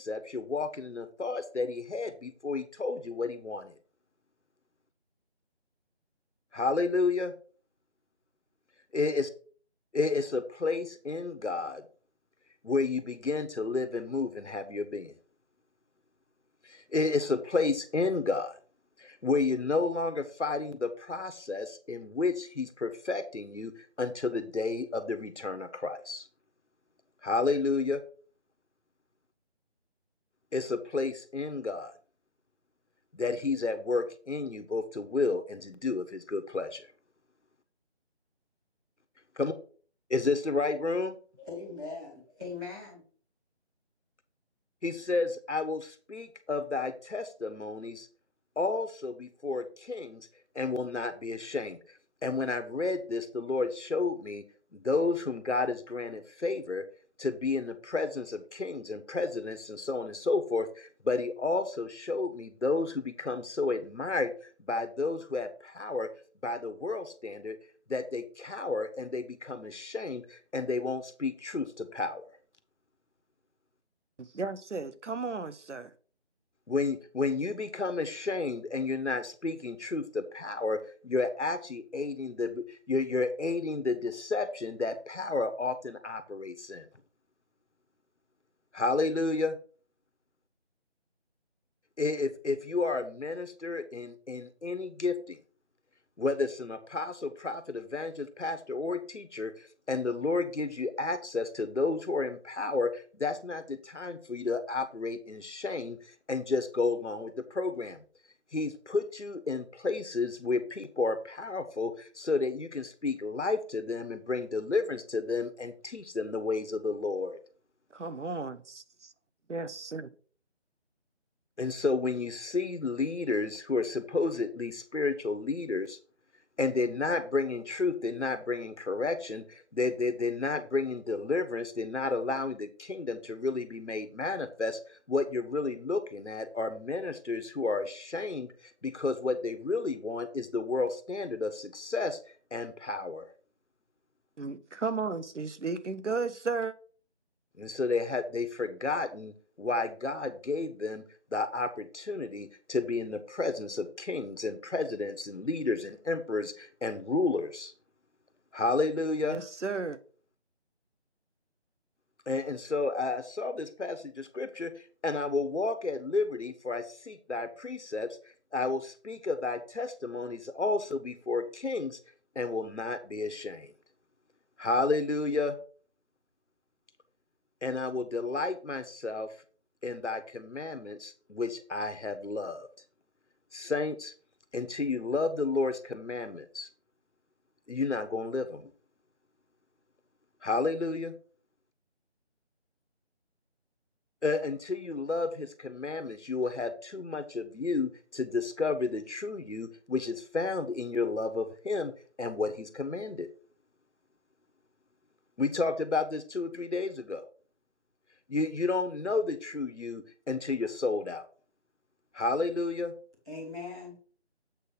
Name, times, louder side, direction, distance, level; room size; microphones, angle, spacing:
voice 1, 0.0-3.7 6.5-7.3 8.9-9.3 9.9-11.9 12.6-15.2 16.6-18.5 19.0-26.3 27.2-28.0 30.5-31.9 33.1-36.9 39.4-39.5 40.1-41.2 44.8-48.1 48.6-50.3 50.5-51.8 52.2-54.4 54.7-56.8 57.2-64.3 64.6-66.1 66.4-67.6 67.9-72.3 76.7-86.9 88.7-89.6 92.0-95.4 96.2-106.0 106.3-108.0 108.5-117.4 121.6-126.0 126.6-142.2 142.5-143.3 147.6-151.0 151.3-157.7 158.5-159.4 162.3-164.7 165.0-168.1 168.5-172.0 172.3-173.7 174.6-175.6 177.6-179.3 179.8-182.7 183.5-184.1 184.5-186.7 187.7-188.7 190.4-191.1 194.2-201.9 202.2-203.3 205.4-207.2 208.3-211.3 212.1-212.9, left 3 dB, 80° left, 1.4 m, -31 dB
voice 2, 41.4-43.0 213.2-214.0, left 4 dB, 5° right, 1.4 m, -40 dB
voice 3, 74.2-75.9 117.9-118.8 119.5-120.1 144.4-146.7 159.2-160.0, right 4 dB, 85° right, 1.1 m, -34 dB
8.1 x 4.0 x 5.3 m
figure-of-eight pair, 170°, 35 cm